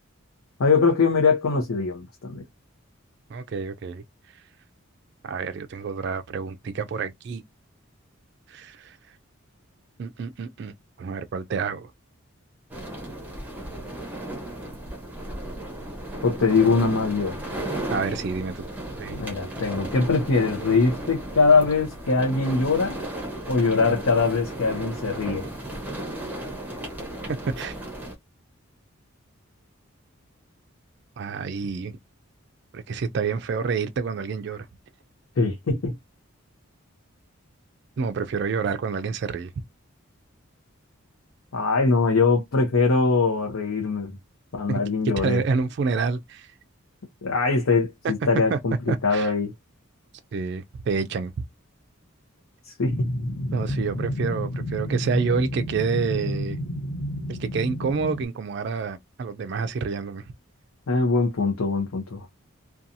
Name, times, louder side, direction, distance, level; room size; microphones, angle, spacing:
voice 1, 0.6-2.4 16.2-17.4 19.1-23.0 23.5-25.4 35.4-35.9 41.5-44.1 44.5-45.4 47.2-48.7 49.0-49.5 52.7-53.1 60.9-62.3, left 4 dB, 85° left, 0.7 m, -22 dB
voice 2, 3.3-4.0 5.2-7.4 8.5-9.0 10.0-11.9 17.9-18.7 19.0-19.2 27.6-27.7 31.2-32.0 32.7-34.7 38.0-39.5 44.7-44.8 45.2-46.5 48.5-48.6 48.9-49.3 50.3-51.3 53.5-56.6 57.3-60.2, right 5 dB, 55° right, 0.3 m, -28 dB
sound 1, 12.7-28.1, right 1 dB, 10° right, 0.7 m, -35 dB
sound 2, 52.8-58.2, equal, 50° left, 0.7 m, -30 dB
2.6 x 2.3 x 2.6 m
head